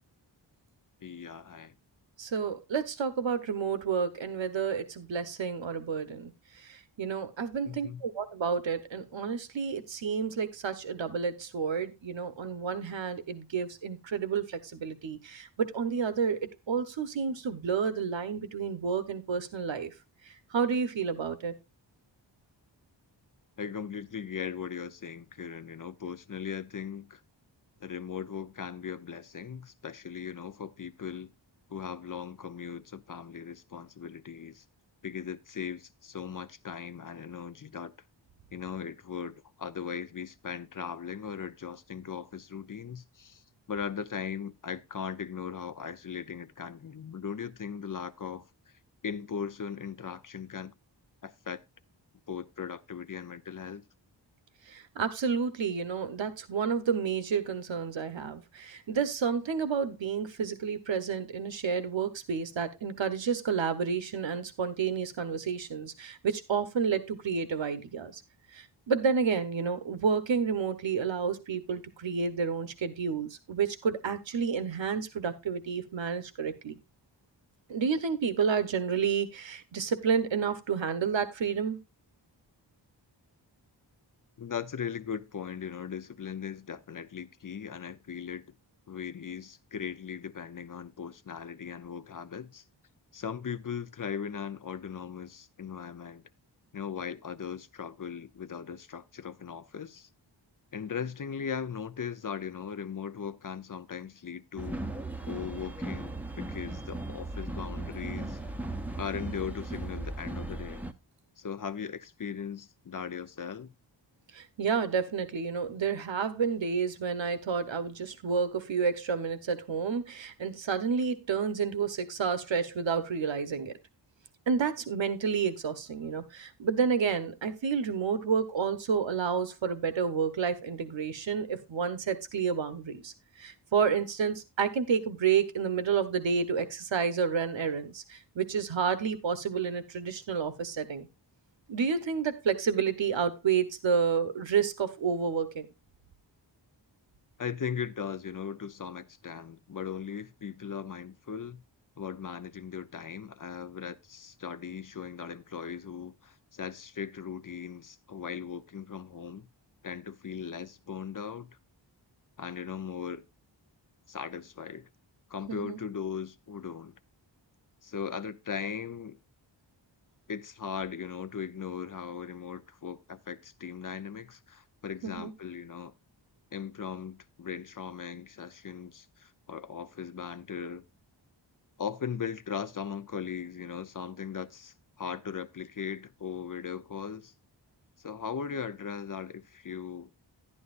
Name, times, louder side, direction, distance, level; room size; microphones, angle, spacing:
voice 1, 1.0-1.7 7.7-8.0 23.6-27.2 27.8-31.3 31.7-34.6 35.0-37.9 38.5-43.4 43.7-48.5 49.0-50.7 51.2-51.6 52.3-53.8 84.4-88.6 88.9-92.6 93.1-96.2 96.7-100.1 100.7-104.8 105.2-108.4 109.0-110.8 111.4-113.7 147.4-151.6 152.0-159.5 159.8-161.5 162.4-163.3 164.1-164.9 165.3-166.9 167.8-169.2 170.3-175.9 176.5-180.8 181.8-187.3 188.0-190.2, left 7 dB, 45° left, 0.7 m, -38 dB
voice 2, 2.2-6.3 6.6-16.4 16.7-19.9 20.3-21.5 54.7-68.2 68.5-76.8 77.7-81.8 114.3-123.7 124.5-141.1 141.7-145.7 165.5-165.8 175.0-175.3, right 6 dB, 80° right, 1.1 m, -30 dB
sound 1, 104.6-110.9, right 2 dB, 5° right, 0.7 m, -37 dB
11.0 x 11.0 x 2.5 m
wide cardioid pair, 105°, 45 cm